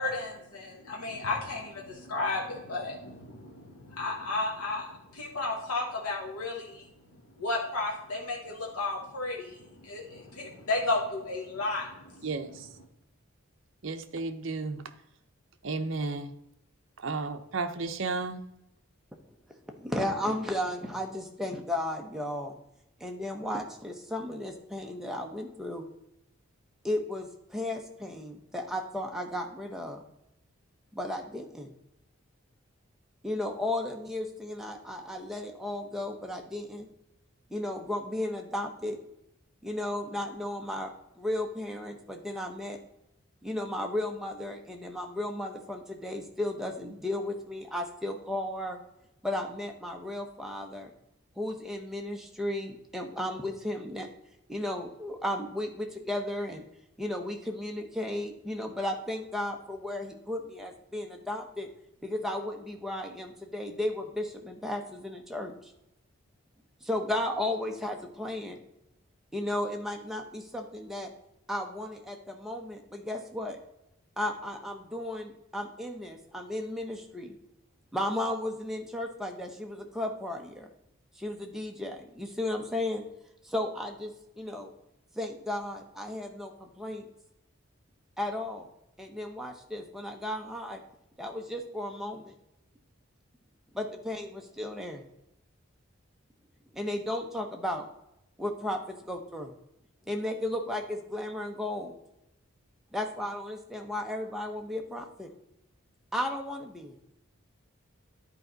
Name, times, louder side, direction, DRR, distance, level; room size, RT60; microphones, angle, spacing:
voice 1, 0.0-6.9 7.4-12.7, left 2 dB, 90° left, -1 dB, 1.1 m, -33 dB
voice 2, 12.2-12.6 13.8-14.8 15.6-16.3 17.0-18.4, right 3 dB, 60° right, 7 dB, 0.7 m, -33 dB
voice 3, 19.8-22.6 23.0-25.9 26.8-30.0 30.9-31.7 33.2-36.9 37.5-39.0 39.6-42.8 43.4-48.8 49.2-50.9 51.4-54.1 54.5-56.6 57.0-61.7 62.0-65.7 66.8-68.6 69.3-71.1 71.5-73.6 74.2-77.4 77.9-80.7 81.2-83.0 83.4-84.7 85.1-87.1 88.2-88.7 89.0-90.8 91.2-92.3 93.7-95.0 96.7-97.9 98.4-99.5 100.1-101.9 102.9-105.3 106.1-106.9, left 1 dB, ahead, 2 dB, 0.8 m, -34 dB
10.5 x 4.5 x 3.9 m, 0.83 s
head